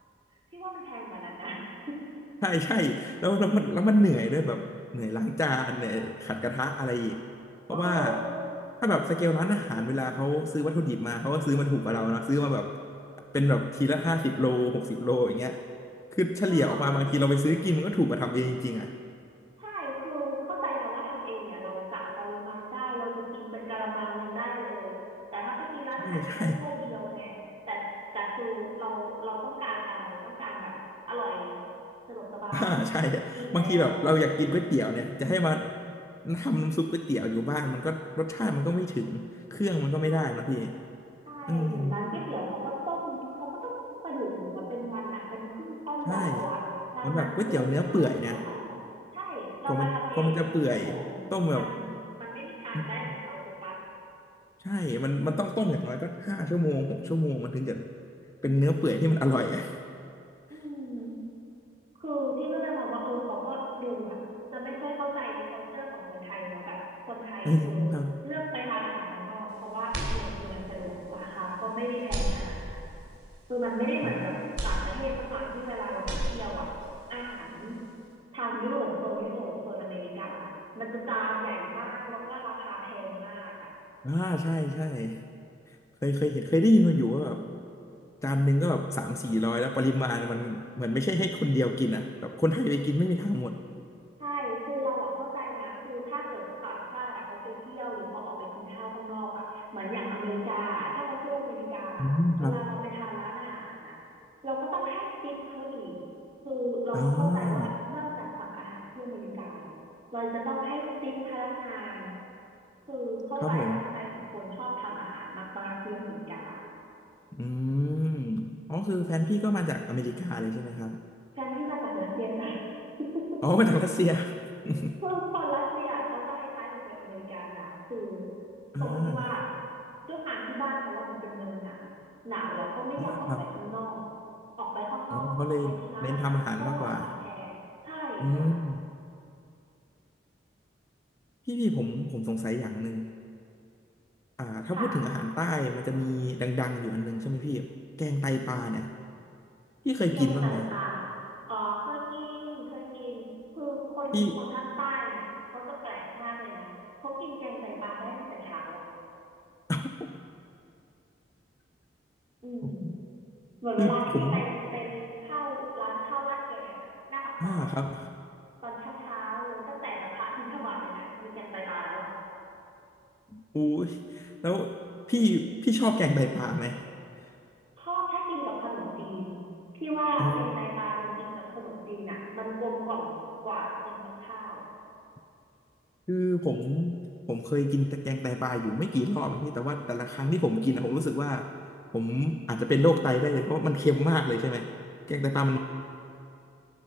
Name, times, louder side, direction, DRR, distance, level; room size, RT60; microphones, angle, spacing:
voice 1, 0.5-2.0 7.7-8.2 16.5-17.0 19.6-24.9 25.3-27.3 27.7-27.8 28.1-30.7 31.1-31.6 32.1-32.8 33.3-34.0 40.0-40.4 41.3-46.6 46.9-48.7 49.1-51.9 52.2-53.8 60.5-61.1 62.0-64.2 64.5-66.8 67.1-67.9 68.2-72.8 73.5-74.3 74.6-76.7 77.1-77.8 78.3-80.5 80.7-83.7 94.2-102.1 102.4-103.9 104.4-106.0 106.4-109.7 110.1-112.2 112.9-116.6 121.4-122.6 123.0-123.4 125.0-128.2 128.8-129.4 130.0-131.9 132.2-134.0 134.6-135.3 135.8-137.5 137.8-138.5 144.7-144.9 150.1-151.1 151.5-153.2 153.5-155.3 155.5-156.7 157.0-158.8 162.4-162.9 163.6-166.7 167.1-167.8 168.6-172.1 177.8-179.4 179.8-183.1 183.4-184.6 195.5-195.6, right 1 dB, 30° right, -4 dB, 3.0 m, -34 dB
voice 2, 2.4-4.6 4.9-7.2 7.7-8.2 8.8-12.7 13.3-15.6 16.1-18.9 26.0-26.6 32.5-35.7 36.2-40.7 41.5-42.0 46.1-46.5 47.0-48.4 49.7-51.1 51.3-51.7 52.7-53.1 54.6-57.9 58.4-59.7 67.4-68.2 74.0-74.1 84.0-85.2 86.0-87.4 88.2-93.6 102.0-102.6 106.9-107.7 113.4-113.8 117.4-121.0 123.4-124.3 124.7-125.0 128.7-129.3 133.0-133.4 135.1-137.1 138.2-138.8 141.5-143.1 144.4-147.7 148.0-148.9 149.8-150.7 154.1-154.4 159.7-160.1 162.6-162.9 163.8-164.4 167.4-168.1 173.3-174.7 175.1-176.8 180.2-180.6 186.1-187.0 187.3-191.5 191.9-194.7 195.1-195.6, left 1 dB, 15° left, 5 dB, 0.5 m, -27 dB
sound 1, 69.9-70.8 71.3-71.4 72.0-73.1 74.6-75.7 75.9-76.9, equal, 75° right, 3.2 m, -32 dB
18.0 x 8.9 x 6.7 m, 2.7 s
head